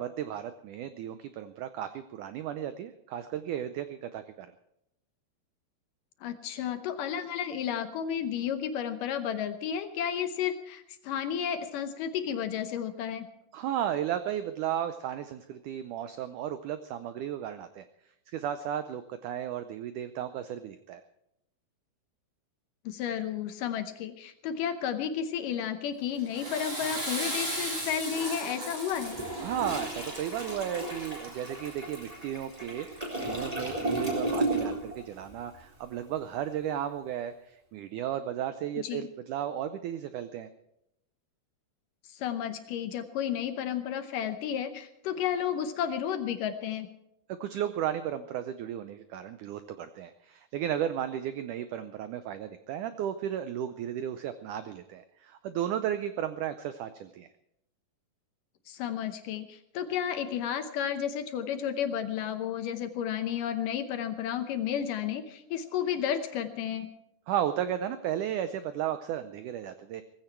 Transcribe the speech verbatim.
मध्य भारत में दीयों की परंपरा काफी पुरानी मानी जाती है, खासकर कि अयोध्या की कथा के कारण। अच्छा, तो अलग-अलग इलाकों में दीयों की परंपरा बदलती है? क्या ये सिर्फ स्थानीय संस्कृति की वजह से होता है? हाँ, इलाकाई बदलाव स्थानीय संस्कृति, मौसम और उपलब्ध सामग्री के कारण आते हैं। इसके साथ साथ लोक कथाएं और देवी देवताओं का असर भी दिखता है। ज़रूर, समझ गई। तो क्या कभी किसी इलाके की नई परंपरा पूरे देश में फैल गई है, ऐसा हुआ है? हाँ, ऐसा तो कई बार हुआ है कि जैसे कि देखिए मिट्टियों के दीयों में तेल और पानी डाल करके जलाना अब लगभग हर जगह आम हो गया है। मीडिया और बाजार से ये तेल जी, बदलाव और भी तेजी से फैलते हैं। समझ गई। जब कोई नई परंपरा फैलती है, तो क्या लोग उसका विरोध भी करते हैं? कुछ लोग पुरानी परंपरा से जुड़े होने के कारण विरोध तो करते हैं, लेकिन अगर मान लीजिए कि नई परंपरा में फायदा दिखता है ना, तो फिर लोग धीरे धीरे उसे अपना भी लेते हैं। और दोनों तरह की परंपराएं अक्सर साथ चलती हैं। समझ गई। तो क्या इतिहासकार जैसे छोटे-छोटे बदलावों, जैसे पुरानी और नई परंपराओं के मिल जाने, इसको भी दर्ज करते हैं? हाँ, होता क्या था ना, पहले ऐसे बदलाव अक्सर अनदेखे रह जाते थे।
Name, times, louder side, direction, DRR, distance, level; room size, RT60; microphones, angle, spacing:
voice 1, 0.0-4.5 13.5-17.9 18.3-21.0 29.4-40.5 47.3-57.3 67.3-70.0, right 10 dB, 85° right, 11 dB, 1.8 m, -34 dB
voice 2, 6.2-13.3 22.9-29.2 38.8-39.1 42.1-46.9 58.7-66.9, left 9 dB, 70° left, 9 dB, 2.2 m, -32 dB
Water / Toilet flush, 26.1-31.4, right 1 dB, 40° right, 9.1 m, -37 dB
Toilet flush, 29.0-34.9 35.2-35.5, right 2 dB, 10° right, 3.6 m, -34 dB
18.0 x 15.5 x 4.5 m, 0.80 s
omnidirectional pair, 4.4 m